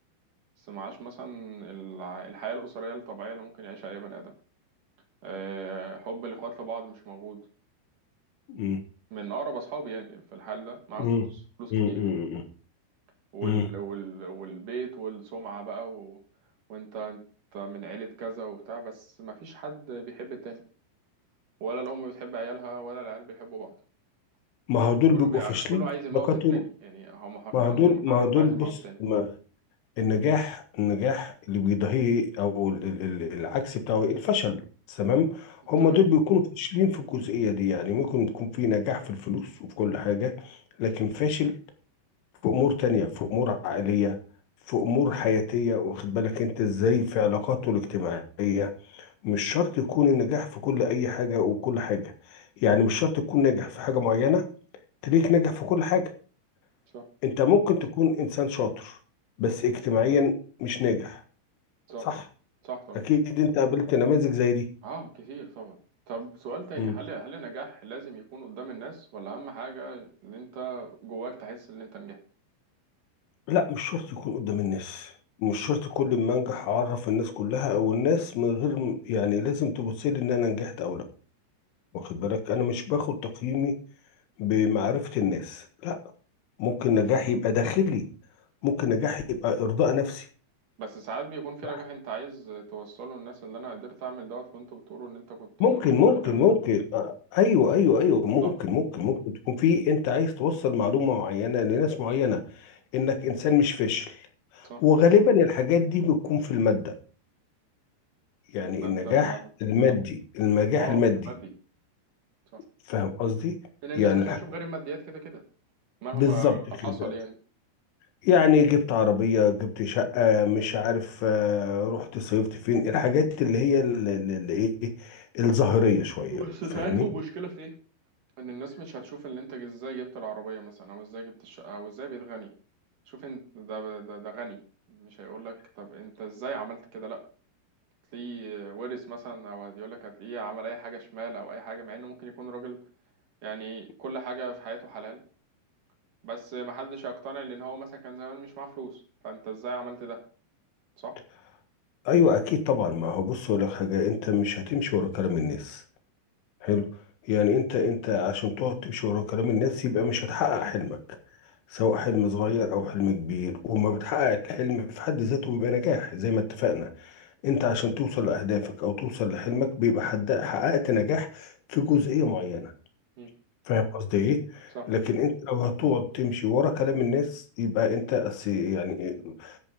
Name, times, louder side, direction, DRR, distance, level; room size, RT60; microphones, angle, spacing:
voice 1, 0.6-4.3 5.2-7.4 9.1-11.3 11.6-12.0 13.3-16.2 16.7-17.2 17.5-20.6 21.6-23.7 25.1-27.7 28.1-29.0 35.8-36.0 56.9-57.1 61.9-62.1 62.6-63.0 64.8-65.8 66.1-72.2 90.8-95.8 96.2-96.5 98.4-98.5 104.6-104.8 108.6-109.5 110.8-111.5 112.5-112.6 113.8-115.4 116.0-116.6 116.8-117.4 126.3-127.8 128.4-132.5 133.1-134.6 134.9-137.2 138.1-142.8 143.4-145.2 146.2-150.2 151.0-151.2 173.2-173.3 174.7-174.9, right 4 dB, 55° right, 3 dB, 2.9 m, -38 dB
voice 2, 8.5-8.8 11.0-11.3 11.7-12.4 13.4-13.7 24.7-25.9 26.1-26.6 27.5-28.7 29.0-29.3 30.0-34.6 34.9-39.5 39.8-41.5 42.4-44.2 44.7-52.0 52.3-54.5 55.0-56.1 57.2-59.0 59.4-60.3 60.6-61.2 62.1-62.2 63.1-64.7 66.8-66.9 73.5-75.1 75.4-81.1 81.9-83.7 84.4-86.0 86.6-88.0 88.6-90.3 95.6-99.2 99.5-104.2 104.6-107.0 108.5-111.2 112.9-113.6 114.0-114.4 116.1-116.6 117.0-117.1 118.2-126.4 126.8-127.0 152.1-155.8 156.6-156.9 157.3-161.0 161.7-172.7 173.7-179.6, left 6 dB, 80° left, 7 dB, 4.1 m, -25 dB
13.5 x 7.7 x 5.2 m, 0.38 s
omnidirectional pair, 5.5 m